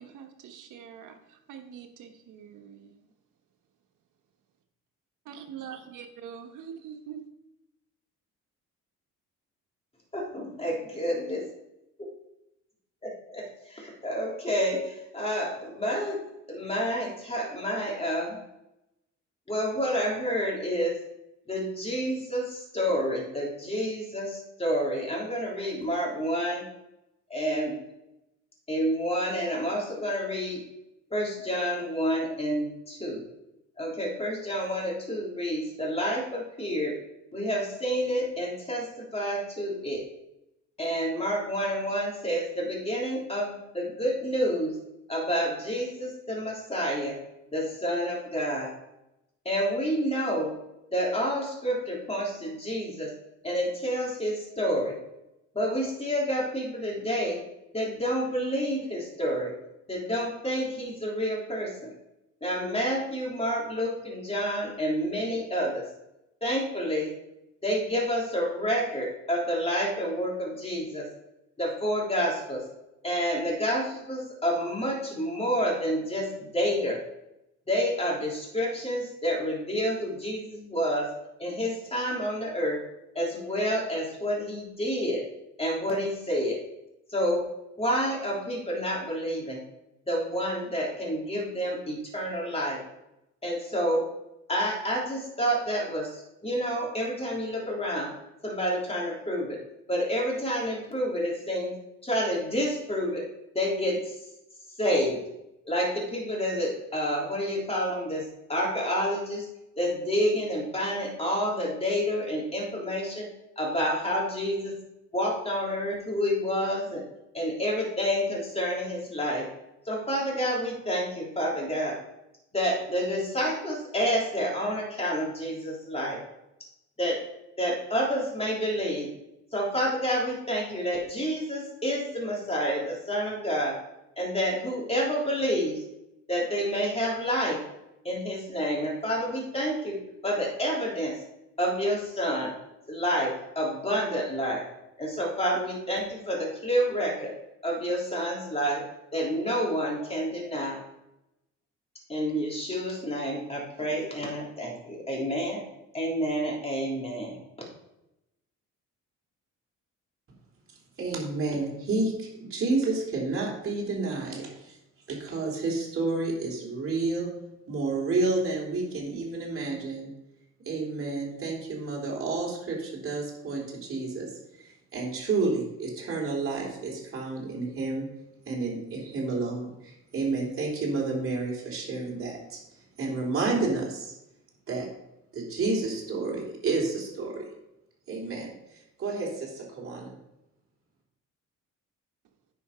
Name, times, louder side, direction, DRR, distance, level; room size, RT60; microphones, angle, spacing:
voice 1, 0.0-3.1 5.2-7.2, right 8 dB, 90° right, 5 dB, 1.2 m, -44 dB
voice 2, 10.1-11.4 13.0-16.2 16.5-18.4 19.5-21.0 21.5-26.6 27.3-27.8 28.7-30.6 31.1-33.2 33.8-36.9 37.3-40.0 40.8-44.8 45.1-47.2 47.5-48.7 49.4-50.5 50.9-53.1 53.4-55.0 55.5-57.4 57.7-59.5 59.9-61.9 62.4-65.9 66.4-67.1 67.6-71.1 71.6-72.6 73.0-77.0 77.7-81.1 81.4-82.8 83.1-85.2 85.6-86.6 87.1-87.4 87.8-89.6 90.1-92.8 93.4-94.0 94.5-98.1 98.4-99.6 99.9-101.7 102.0-103.2 103.5-104.3 104.7-105.2 105.6-109.5 109.8-113.3 113.5-114.7 115.1-117.0 117.3-119.5 119.8-122.0 122.5-126.2 127.0-127.2 127.6-129.1 129.5-133.8 134.2-135.8 136.3-137.6 138.0-141.2 141.6-142.5 142.9-144.6 145.0-147.3 147.6-148.8 149.1-150.8 152.1-155.6 155.9-157.4, equal, 20° left, -3 dB, 3.4 m, -29 dB
voice 3, 161.0-164.8 165.1-167.3 167.7-170.1 170.6-178.1 178.4-184.1 184.7-184.9 185.3-187.5 188.1-190.2, right 3 dB, 45° right, -3 dB, 3.3 m, -30 dB
9.9 x 5.7 x 5.0 m, 0.88 s
cardioid pair, 90°, 30 cm